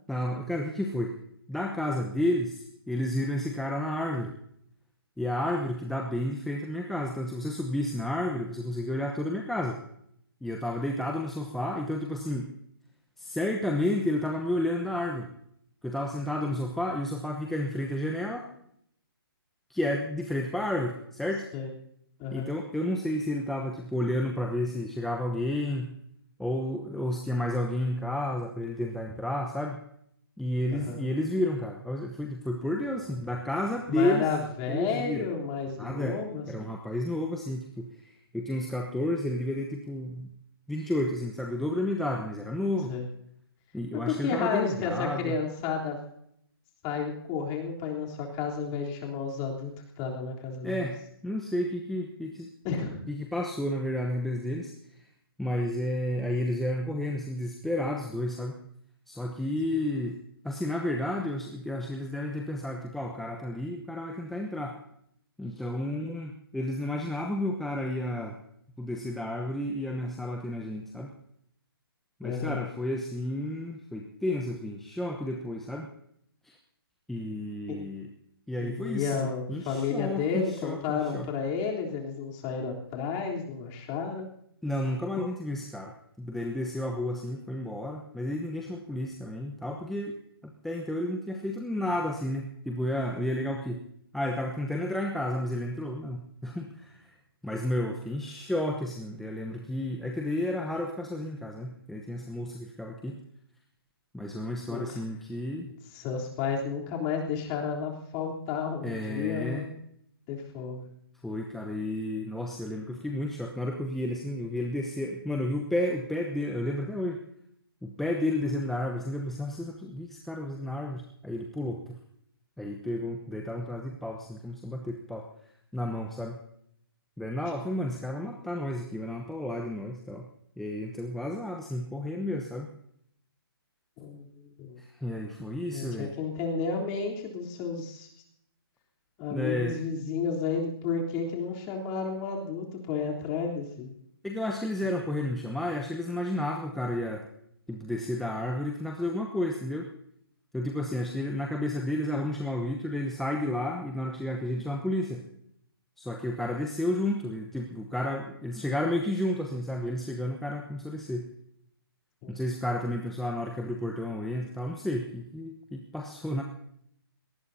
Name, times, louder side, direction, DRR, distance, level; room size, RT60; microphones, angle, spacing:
voice 1, 0.1-1.1 1.5-4.3 5.2-9.8 10.4-12.5 13.2-15.3 15.8-18.5 19.7-21.5 22.3-25.9 26.4-29.8 30.4-34.2 34.7-35.3 35.8-36.2 36.5-40.3 40.7-42.9 43.7-45.4 50.6-51.0 51.2-52.5 53.1-54.7 55.4-58.6 59.1-60.2 60.4-64.8 65.4-68.4 68.8-71.1 72.2-75.9 76.4-76.6 77.1-78.1 78.5-81.3 84.6-90.1 90.4-93.8 94.1-97.1 97.4-103.2 104.1-105.7 108.8-109.6 111.2-117.2 117.8-122.0 122.6-125.3 125.7-126.4 127.2-130.3 130.6-132.7 134.8-136.1 139.3-139.8 144.2-147.2 147.7-149.9 150.5-155.2 156.0-161.3 162.3-166.4, left 1 dB, ahead, 0 dB, 1.0 m, -31 dB
voice 2, 22.2-22.5 30.7-31.0 33.9-36.7 42.9-43.0 44.1-46.0 46.8-49.7 50.0-50.9 52.6-53.1 72.2-72.6 77.7-77.8 78.6-84.3 104.7-105.0 105.6-109.7 110.3-110.9 134.0-134.8 135.7-138.1 139.2-143.9 162.2-162.4, left 5 dB, 25° left, 0 dB, 3.5 m, -32 dB
23.5 x 19.0 x 2.8 m, 0.72 s
hypercardioid pair, 145°, 13 cm